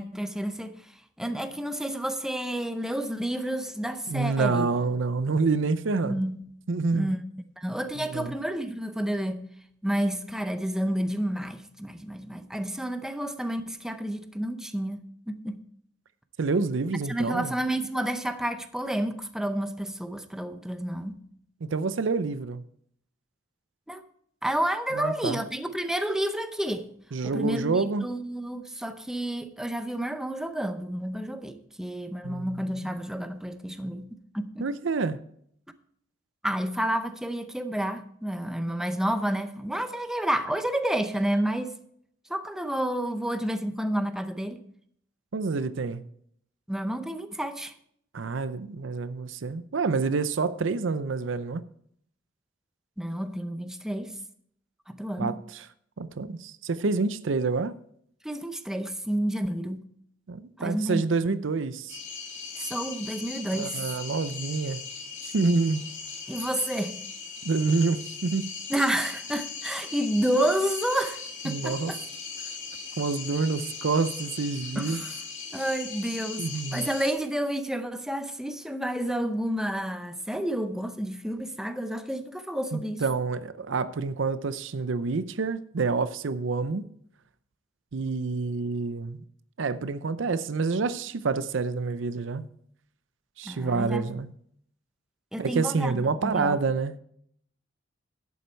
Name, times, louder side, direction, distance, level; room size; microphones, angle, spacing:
voice 1, 0.0-4.7 6.0-6.4 6.9-7.2 7.6-9.5 9.8-15.6 16.9-21.2 23.9-24.0 24.4-26.9 27.2-34.7 36.4-41.8 42.3-44.6 46.7-47.7 53.0-54.1 54.9-55.3 58.2-59.8 60.6-61.0 62.6-63.9 66.3-66.9 68.7-72.0 74.8-75.1 75.5-83.0 93.4-94.0 95.3-96.6, right 1 dB, 5° right, 0.6 m, -30 dB
voice 2, 4.1-6.2 6.7-7.1 8.0-8.3 16.4-17.5 21.6-22.6 24.9-25.4 27.1-28.1 32.2-32.9 34.6-35.2 45.3-46.0 48.1-51.6 55.2-55.4 56.0-57.7 60.3-62.0 63.5-64.8 65.2-65.8 67.4-68.4 71.5-71.9 73.0-75.0 76.4-76.9 82.7-86.8 87.9-89.2 89.6-92.4 93.4-94.3 95.4-96.9, right 4 dB, 70° right, 0.6 m, -27 dB
sound 1, 61.9-77.1, left 5 dB, 70° left, 2.5 m, -39 dB
11.5 x 8.3 x 4.5 m
head